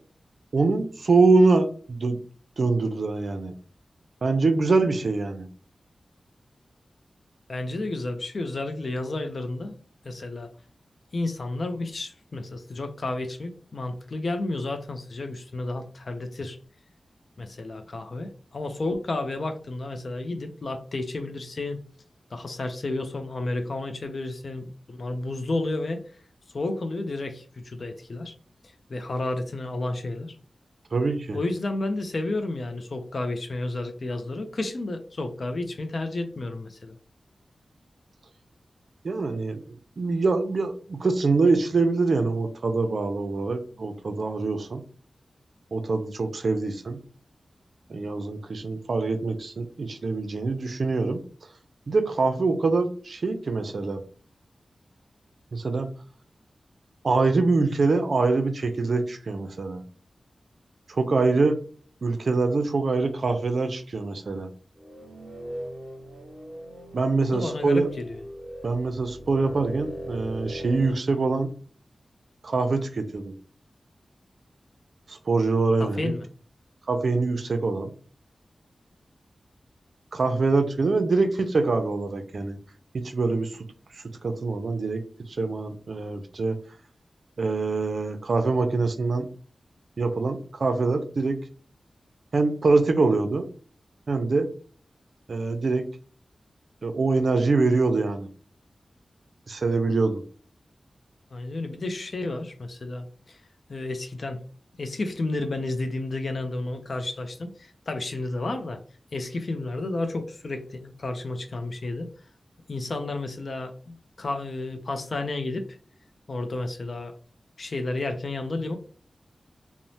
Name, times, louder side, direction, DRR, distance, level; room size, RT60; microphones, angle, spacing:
voice 1, 0.5-2.2 2.6-3.5 4.2-5.5 30.9-31.4 39.0-44.8 45.7-47.0 47.9-51.2 51.9-54.0 55.5-55.9 57.0-59.8 60.9-61.6 62.0-64.5 66.9-67.9 68.6-71.5 72.4-73.3 75.1-76.1 76.9-77.9 80.1-82.6 82.9-83.6 83.9-85.0 85.4-86.6 87.4-89.3 90.0-91.4 92.3-93.5 94.1-94.5 95.3-95.9 96.8-98.3 99.5-100.2, right 3 dB, 65° right, 7 dB, 0.4 m, -24 dB
voice 2, 7.5-9.7 10.0-10.5 11.1-16.6 17.4-21.8 22.3-26.0 26.5-28.3 28.9-30.4 31.3-37.0 67.2-68.2 75.8-76.3 101.3-103.4 103.7-104.4 104.7-108.8 109.1-112.1 112.7-115.8 116.3-117.1 117.6-118.8, left 2 dB, 55° left, 7 dB, 0.4 m, -31 dB
sound 1, 64.8-71.0, equal, 15° right, 0.8 m, -39 dB
2.6 x 2.0 x 3.1 m, 0.42 s
wide cardioid pair, 100°, 0 cm